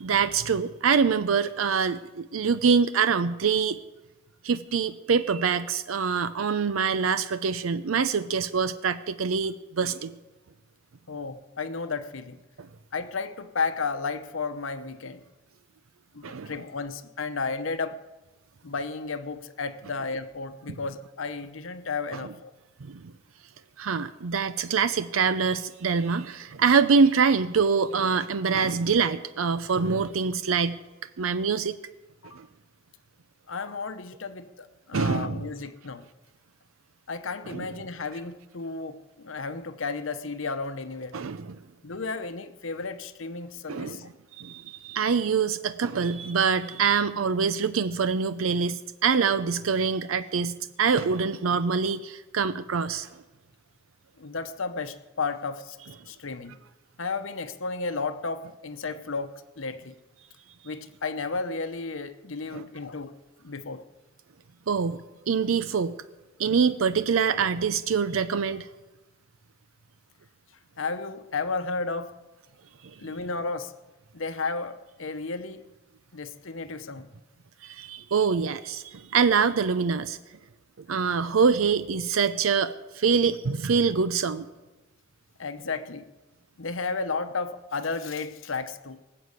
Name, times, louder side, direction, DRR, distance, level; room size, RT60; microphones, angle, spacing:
voice 1, 0.0-3.8 4.4-10.1 16.2-16.5 22.1-22.2 22.8-23.0 23.8-30.8 31.2-31.8 32.3-32.5 34.9-35.4 37.5-37.7 41.1-41.6 43.7-44.0 44.4-53.1 62.5-62.7 64.7-65.9 66.4-68.7 72.8-72.9 77.6-80.2 80.9-84.5, right 5 dB, 80° right, 13 dB, 0.6 m, -25 dB
voice 2, 11.1-12.4 12.9-15.2 16.1-18.0 18.6-22.5 32.2-32.4 33.5-36.1 37.1-41.2 41.8-44.1 54.2-55.8 56.1-56.6 57.0-59.9 60.6-63.1 63.4-63.8 70.8-72.1 73.0-73.7 74.1-75.6 76.1-77.1 85.4-86.0 86.6-89.0, left 4 dB, 70° left, 10 dB, 0.9 m, -33 dB
19.0 x 7.8 x 8.2 m, 1.1 s
head